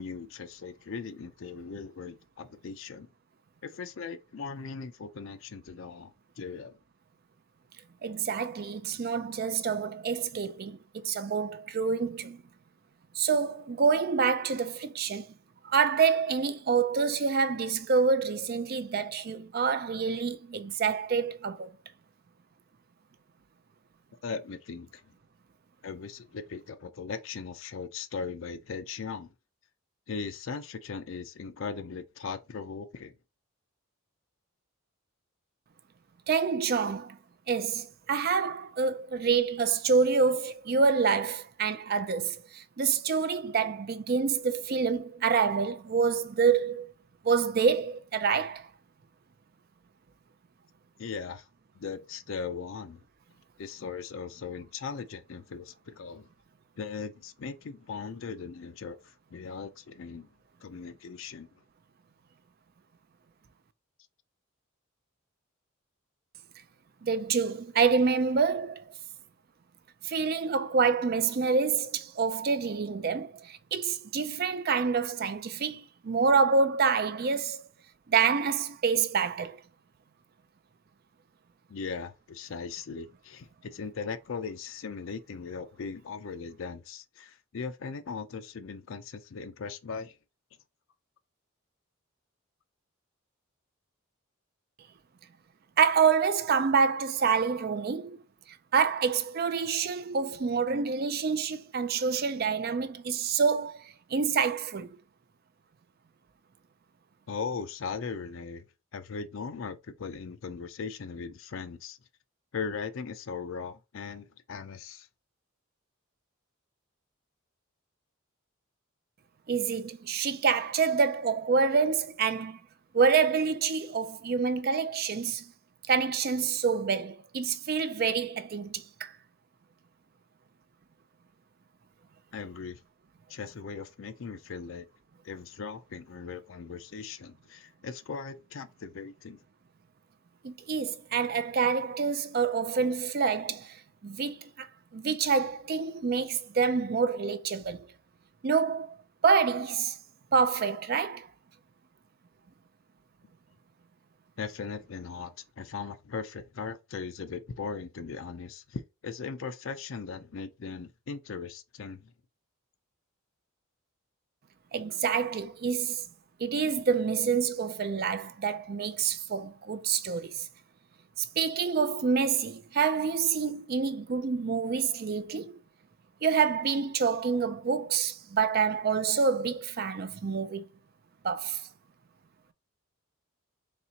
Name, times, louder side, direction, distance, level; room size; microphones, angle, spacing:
voice 1, 0.0-3.1 3.6-6.1 6.4-6.8 24.2-25.0 25.8-29.3 30.1-33.2 51.0-51.5 51.8-53.0 53.6-56.3 56.8-60.3 60.6-61.5 81.7-90.2 107.3-108.7 108.9-112.0 112.5-115.1 132.3-132.8 133.3-134.9 135.2-139.4 154.4-162.1, left 5 dB, 65° left, 0.4 m, -39 dB
voice 2, 8.0-12.4 13.1-15.3 15.6-21.8 36.3-37.2 37.5-46.9 47.2-48.7 67.0-68.9 70.0-77.6 78.1-79.6 95.8-98.2 98.7-104.9 119.5-122.6 122.9-125.5 125.9-129.1 140.4-144.7 144.9-147.9 148.4-149.0 149.2-150.0 150.3-151.3 164.7-166.0 166.4-170.5 171.2-175.6 176.2-180.6 181.2-181.7, right 5 dB, 45° right, 0.4 m, -27 dB
4.2 x 3.2 x 2.8 m
head